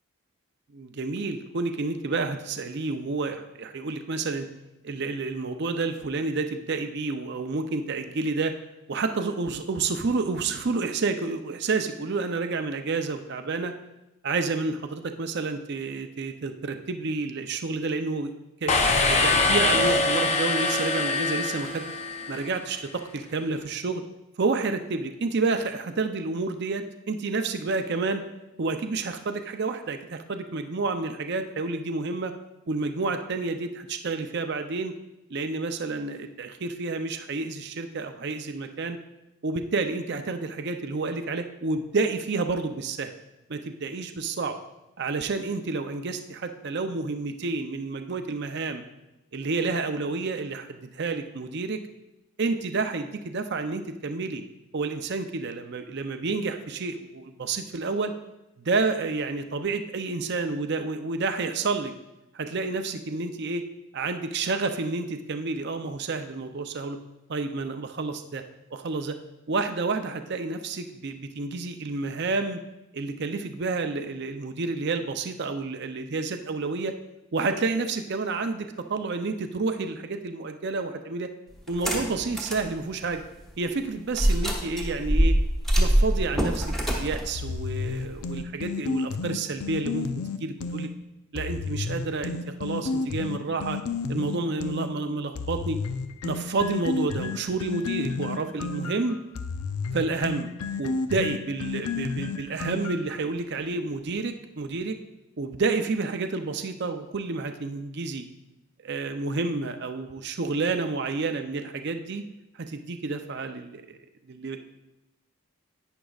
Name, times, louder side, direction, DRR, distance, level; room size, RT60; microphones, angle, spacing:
voice 1, 0.7-4.5 4.8-8.5 8.9-13.7 14.2-18.3 18.6-18.7 19.1-21.9 22.3-24.0 24.4-28.2 28.6-32.3 32.7-34.9 35.3-39.0 39.4-43.1 43.5-44.6 45.0-48.8 49.3-51.8 52.4-54.4 54.7-58.1 58.6-61.9 62.3-63.6 63.9-67.0 67.3-68.4 68.7-69.2 69.5-72.6 72.9-76.9 77.3-81.3 81.7-83.2 83.6-85.4 85.8-90.1 90.4-90.9 91.3-93.8 94.1-95.8 96.2-99.2 99.9-100.5 100.8-105.0 105.4-108.2 108.8-112.2 112.5-114.0 114.3-114.6, right 3 dB, 50° right, 7 dB, 0.5 m, -29 dB
sound 1, 18.7-22.4, left 3 dB, 30° left, 0.6 m, -23 dB
sound 2, 81.7-82.7 83.1-83.2 84.1-88.4, equal, ahead, 1.1 m, -24 dB
sound 3, 87.4-90.9 91.4-94.9 95.4-103.2, left 4 dB, 85° left, 0.6 m, -31 dB
11.0 x 9.0 x 2.4 m, 0.97 s
head